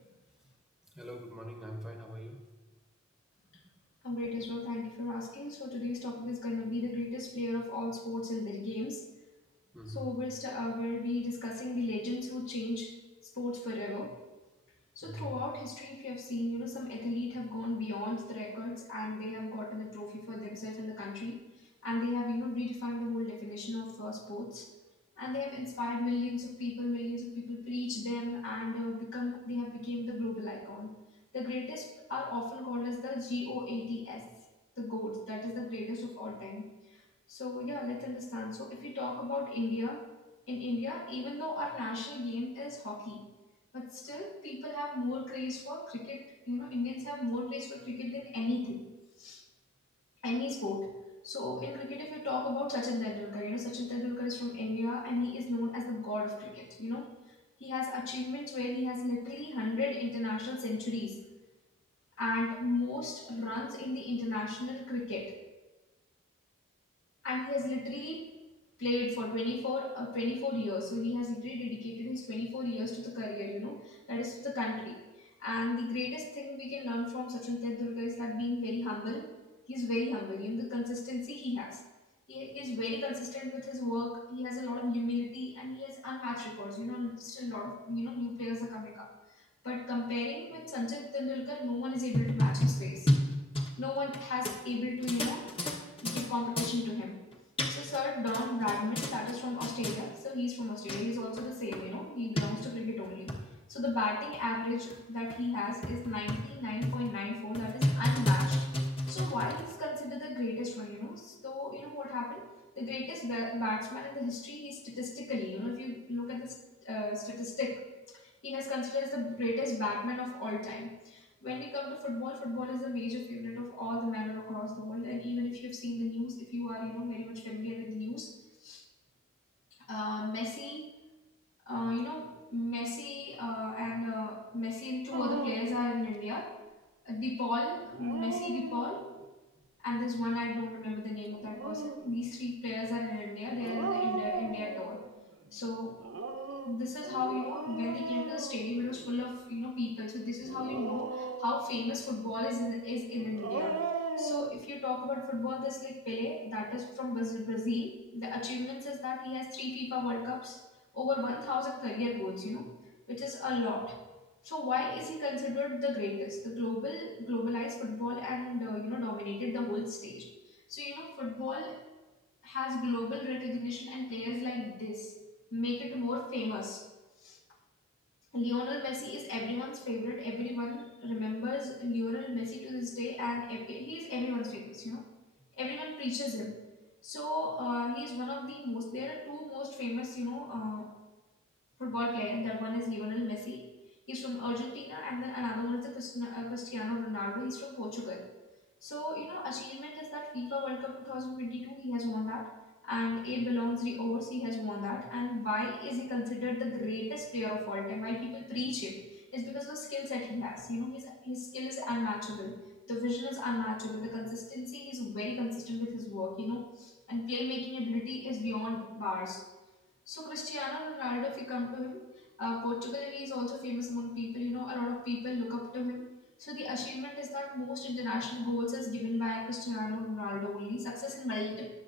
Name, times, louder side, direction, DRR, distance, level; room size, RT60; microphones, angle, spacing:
voice 1, 0.9-2.4 9.7-10.1 15.0-15.4, equal, 5° right, 0 dB, 1.1 m, -43 dB
voice 2, 4.0-9.0 9.9-13.0 13.2-14.2 15.0-24.7 25.2-30.9 31.3-34.2 34.8-36.6 37.3-40.1 40.5-43.2 43.7-48.8 49.2-49.4 50.2-50.9 51.2-57.1 57.6-61.2 62.2-65.4 67.2-68.3 68.8-79.3 79.7-81.8 82.3-89.1 89.6-93.1 93.8-95.5 96.0-97.2 97.7-103.3 103.7-108.7 109.1-112.5 112.8-128.3 128.6-128.8 129.9-130.9 131.7-136.5 137.1-139.0 139.8-145.0 145.5-146.0 146.4-153.8 154.2-160.6 160.9-162.7 163.1-164.0 164.4-171.9 172.4-175.1 175.5-176.9 177.2-177.4 178.3-185.1 185.6-186.6 187.0-190.9 191.8-193.6 194.1-198.3 198.8-202.5 202.8-212.6 212.9-219.4 220.1-222.0 222.4-226.1 226.4-231.7, left 2 dB, 70° left, -1 dB, 1.9 m, -35 dB
sound 1, 91.9-94.2 94.4-94.5 95.0-96.3 96.6-96.7 97.3-98.0 98.3-99.3 99.6-100.0 100.6-100.7 100.9-101.0 101.4-101.5 101.7-101.8 102.4-102.5 103.0-103.4 103.9-104.0 104.3-104.4 104.9-105.0 105.3-105.4 105.8-106.5 106.8-107.1 107.5-109.7, left 1 dB, 25° left, 1.3 m, -31 dB
Dog, 135.1-135.8 137.8-139.2 141.3-142.1 143.6-145.1 146.0-149.2 150.4-151.8 153.2-154.5, right 3 dB, 85° right, 0.9 m, -37 dB
21.5 x 7.8 x 2.6 m, 1.2 s
head